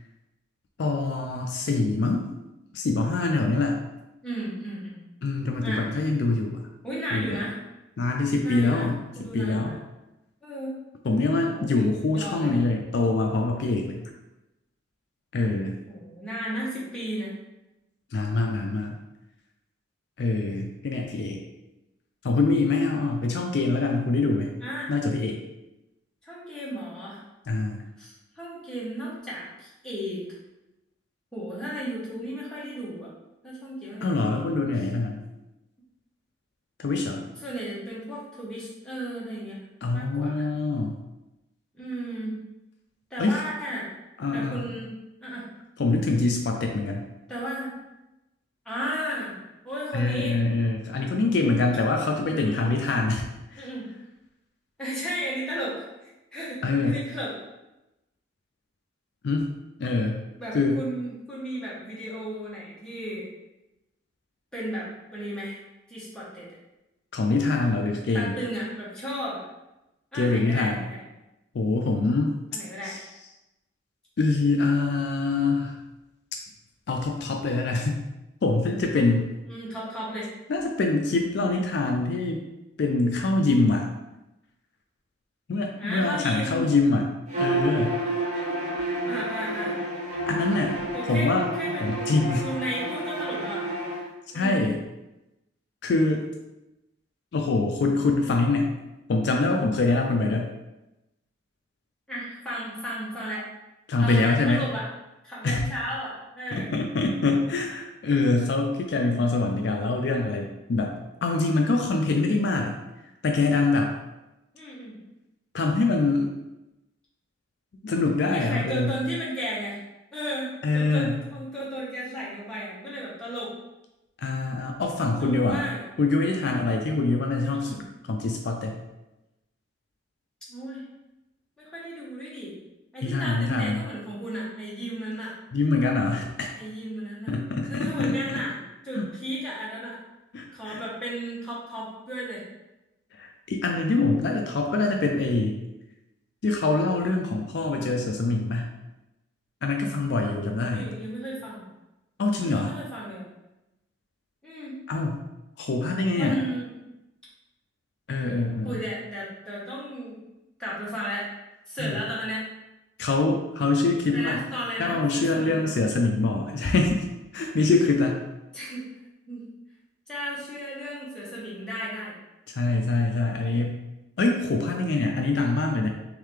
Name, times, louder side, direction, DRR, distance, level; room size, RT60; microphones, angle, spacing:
voice 1, 0.8-2.3 2.7-3.8 5.2-6.7 7.1-7.4 8.0-9.7 11.0-14.0 15.3-15.8 18.1-19.0 20.2-21.4 22.2-24.6 24.9-25.4 27.5-27.8 34.0-35.2 36.8-37.3 39.8-41.0 43.2-43.4 44.2-44.7 45.8-47.1 49.9-53.7 56.6-57.0 59.2-59.5 59.8-60.2 60.5-60.8 67.1-68.3 70.1-70.8 71.5-72.4 72.8-73.0 74.2-75.8 76.9-78.0 78.4-79.3 80.5-82.4 82.8-83.9 85.5-88.0 90.3-90.8 91.1-91.5 91.8-92.5 94.3-94.8 95.8-96.2 97.3-98.8 99.1-100.5 103.9-104.7 105.4-105.7 106.5-112.8 113.2-114.0 115.5-116.3 117.8-119.0 120.6-121.2 124.2-125.6 126.0-128.8 133.0-133.9 135.5-136.5 137.3-138.4 138.9-139.1 140.3-140.8 143.1-145.6 146.4-148.7 149.6-150.9 152.2-152.7 154.9-155.2 155.6-156.4 158.1-158.8 161.8-162.0 163.0-164.4 164.8-167.0 167.3-168.2 172.5-173.8 174.2-175.9, left 3 dB, 55° left, 2 dB, 0.4 m, -25 dB
voice 2, 4.2-5.0 5.6-5.9 6.8-7.6 8.4-9.8 10.4-10.8 11.5-12.6 15.9-17.3 24.6-24.9 26.2-27.2 28.0-30.2 31.3-33.1 33.4-34.4 37.4-39.6 39.9-40.4 41.7-42.4 43.1-43.9 44.3-44.9 45.2-45.5 47.3-47.7 48.6-49.4 49.6-50.4 52.3-52.7 53.5-53.9 54.8-55.8 56.3-57.3 60.4-63.3 64.5-65.6 65.9-66.5 68.1-69.5 70.1-71.0 72.5-73.0 78.4-78.5 79.5-80.3 85.8-86.7 89.1-89.8 90.9-91.3 91.6-92.1 92.4-93.7 94.3-94.7 102.1-103.4 104.0-104.9 105.2-106.7 114.5-115.0 118.3-119.8 120.1-123.5 125.2-125.8 127.5-127.8 130.5-130.9 131.6-132.5 132.9-135.3 136.6-137.4 137.7-138.6 138.8-140.0 140.5-142.4 150.7-151.7 152.4-153.3 154.4-154.8 156.1-156.7 158.6-160.2 160.6-161.3 161.7-162.5 164.1-165.7 168.5-168.9 169.3-169.5 170.1-172.2, equal, 5° left, -8 dB, 1.0 m, -34 dB
Bowed string instrument, 87.3-94.0, right 1 dB, 35° right, 0.9 m, -29 dB
3.7 x 3.2 x 3.2 m, 0.97 s
head